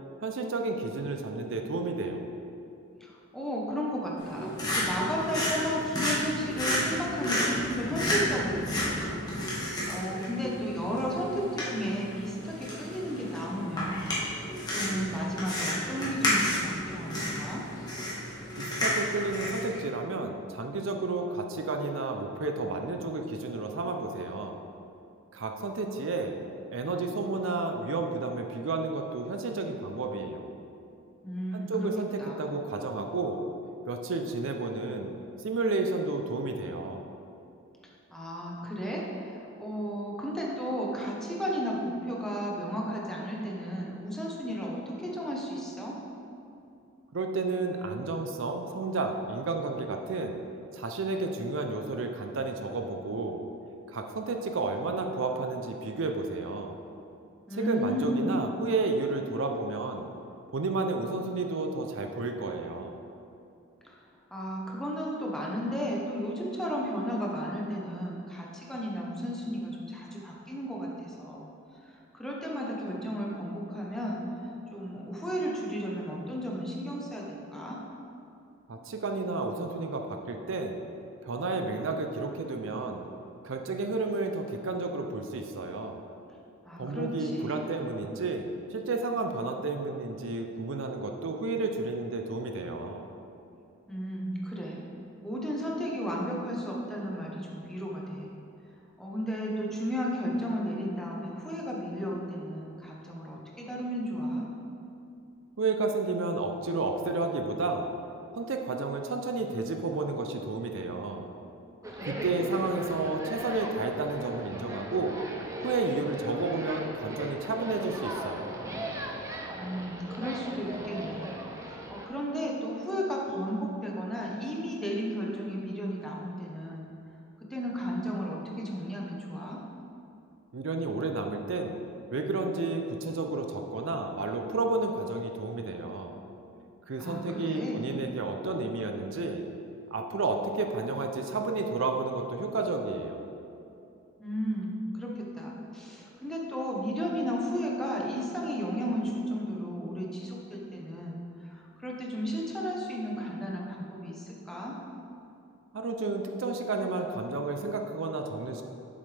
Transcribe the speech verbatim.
현실적인 기준을 잡는 데 도움이 돼요. 어, 그런 것 같아. 그 마감 날짜나 기획일지를 생각하면 좀 현실적으로 느껴져. 어, 근데 또 여러 선택지 중에 비슷하게 끌리는 게 나오면 좀 마지막에 어떤 게 좀 중요할까? 비슷하게 끌리는 선택지라면 장기적으로 가치관이나 목표에 더 맞는 쪽을 기준으로 삼아보세요. 각 선택지에 에너지 소모나 위험 부담을 비교하는 것도 현실적인 방법이에요. 음, 한쪽을 그렇겠다. 선택했다고 가정하고 며칠 지내보는 시뮬레이션도 도움이 돼요. 아, 그래? 어, 근데 또 가치관이나 목표가 명확하지 않을 때는 우선순위를 어떻게 정할 수 있어? 그럴 때는 안정성, 성장, 인간관계 같은 자신에게 중요한 요소를 간단히 적어보고 각 선택지가 얼마나 부합하는지 비교해 보세요. 최근 만족이나 음. 후회의 이유를 돌아보면 본인만의 우선순위도 더 잘 보일 거예요. 아, 그거는 또 많은데 또 요즘처럼 변화가 많을 때는 가치관이나 우선순위가 좀 자주 바뀌는 것 같아서 그럴 때마다 결정을 번복하면 좀 후회를 줄이려면 어떤 점을 신경 써야 될까? 가치관이나 우선순위가 바뀔 땐 변화의 맥락을 기록해두면 결정의 흐름을 더 객관적으로 볼 수 있어요. 아, 번복이 불안 그렇지. 때문인지 실제 상황 변화 때문인지 구분하는 것도 후회를 줄이는 데 도움이 돼요. 음, 그래. 모든 선택이 완벽할 수 없다는 말이 좀 위로가 돼. 어, 근데 또 중요한 결정을 내린 다음에 후회가 밀려올 때는 감정을 어떻게 다루면 좋아? 후회가 생기면 억지로 없애려 하기보다 선택 과정을 천천히 되짚어보는 것이 도움이 돼요. 그때의 상황에서 최선을 다했다는 점을 인정하고 후회 이유를 적어보면 감정이 차분해질 수 있어요. 음, 그럴 수도 있겠네. 어, 그런데 또 후회가 반복되거나 이미 내린 결정에 미련이 남을 때는 그때는 감정을 어떻게 정리하면 좋아? 미련이 오래 남을 땐 왜 그런지 구체적으로 적거나 말로 풀어보는 과정이 도움이 돼요. 그 아, 선택이 그래? 본인에게 어떤 의미였는지, 앞으로 어떻게 반영할지 차분히 돌아보는 것도 효과적이에요. 음, 그렇겠다. 근데 또 미련이나 후회가 일상에 영향을 줄 정도로 오래 지속될 때는 그럴 때 좀 실천할 수 있는 간단한 방법이 있을까? 하루 중 특정 시간에만 감정을 생각하거나 적는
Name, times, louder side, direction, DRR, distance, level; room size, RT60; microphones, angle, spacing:
voice 1, 0.2-2.2 18.6-24.6 25.3-26.4 26.7-30.5 31.5-33.4 33.8-35.1 35.4-37.0 47.1-50.4 50.7-53.4 53.9-56.8 57.5-60.1 60.5-62.9 78.7-80.8 81.2-83.0 83.4-86.0 86.8-93.0 105.6-107.9 108.3-111.3 112.0-115.2 115.6-118.5 130.5-131.8 132.1-136.2 136.9-139.4 139.9-143.2 155.7-158.6, right 3 dB, 70° right, 5 dB, 0.5 m, -31 dB
voice 2, 3.0-9.2 9.6-14.4 14.7-17.6 31.2-31.9 32.2-32.5 38.1-46.0 57.5-58.5 63.8-64.0 64.3-71.5 71.8-74.2 74.7-77.8 86.7-87.6 93.9-94.8 95.2-98.3 99.0-104.5 111.8-112.2 119.5-126.9 127.5-129.6 137.0-137.9 144.2-154.7, equal, 5° left, -4 dB, 1.0 m, -34 dB
sound 1, 4.2-19.8, left 1 dB, 20° left, 1.7 m, -32 dB
sound 2, 111.8-122.1, right 1 dB, 15° right, 0.5 m, -39 dB
7.7 x 7.5 x 3.4 m, 2.7 s
head